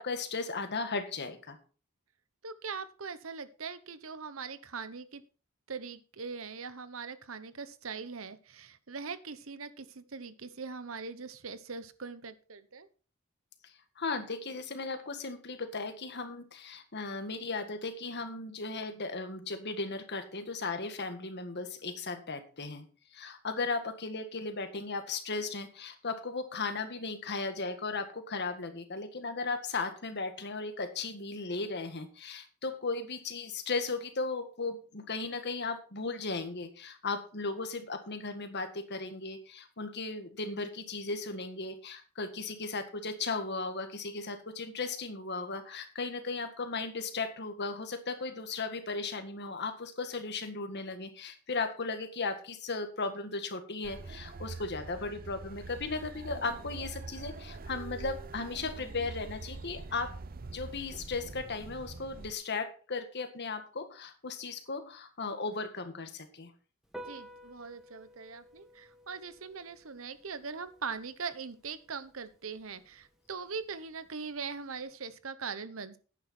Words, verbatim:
आपका स्ट्रेस आधा हट जाएगा। तो क्या आपको ऐसा लगता है कि जो हमारे खाने के तरीके हैं या हमारा खाने का स्टाइल है, वह किसी न किसी तरीके से हमारे जो स्ट्रेस है उसको इम्पैक्ट करता है? हाँ, देखिए जैसे मैंने आपको सिंपली बताया कि हम अ, मेरी आदत है कि हम जो है ड अ, जब भी डिनर करते हैं तो सारे फैमिली मेंबर्स एक साथ बैठते हैं। अगर आप अकेले-अकेले बैठेंगे, आप स्ट्रेस्ड हैं, तो आपको वो खाना भी नहीं खाया जाएगा और आपको खराब लगेगा। लेकिन अगर आप साथ में बैठ रहे हैं और एक अच्छी मील ले रहे हैं, तो कोई भी चीज़ स्ट्रेस होगी तो वो कहीं न कहीं आप भूल जाएँगे। आप लोगों से अपने घर में बातें करेंगे, उनकी दिन भर की चीज़ें सुनेंगे, क किसी के साथ कुछ अच्छा हुआ होगा, किसी के साथ कुछ इंटरेस्टिंग हुआ होगा। कहीं न कहीं आपका माइंड डिस्ट्रैक्ट होगा, हो सकता है कोई दूसरा भी परेशानी में हो, आप उसका सॉल्यूशन ढूँढने लगें। फिर आपको लगे कि आपकी स प्रॉब्लम तो छोटी है, उसको ज़्यादा बड़ी प्रॉब्लम है। कभी न कभी आपको ये सब चीज़ें हम मतलब हमेशा प्रिपेयर रहना चाहिए कि आप जो भी स्ट्रेस का टाइम है उसको डिस्ट्रैक्ट करके अपने आप को उस चीज़ को अ, ओवरकम कर सकें। जी, बहुत अच्छा बताया आपने। और जैसे मैंने सुना है कि अगर हम पानी का इंटेक कम करते हैं, तो भी कहीं न कहीं वह हमारे स्ट्रेस का कारण बन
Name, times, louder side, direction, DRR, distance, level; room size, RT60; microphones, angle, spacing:
voice 1, 0.0-1.6 14.0-22.9 23.1-60.1 60.5-66.5, left 3 dB, 55° left, 8 dB, 1.7 m, -36 dB
voice 2, 2.4-5.2 5.7-12.9 67.1-76.0, right 5 dB, 70° right, 13 dB, 1.0 m, -41 dB
sound 1, 53.8-62.3, right 3 dB, 45° right, 0.6 m, -44 dB
Piano, 66.8-74.8, right 1 dB, ahead, 2.0 m, -54 dB
11.0 x 9.3 x 4.3 m, 0.37 s
head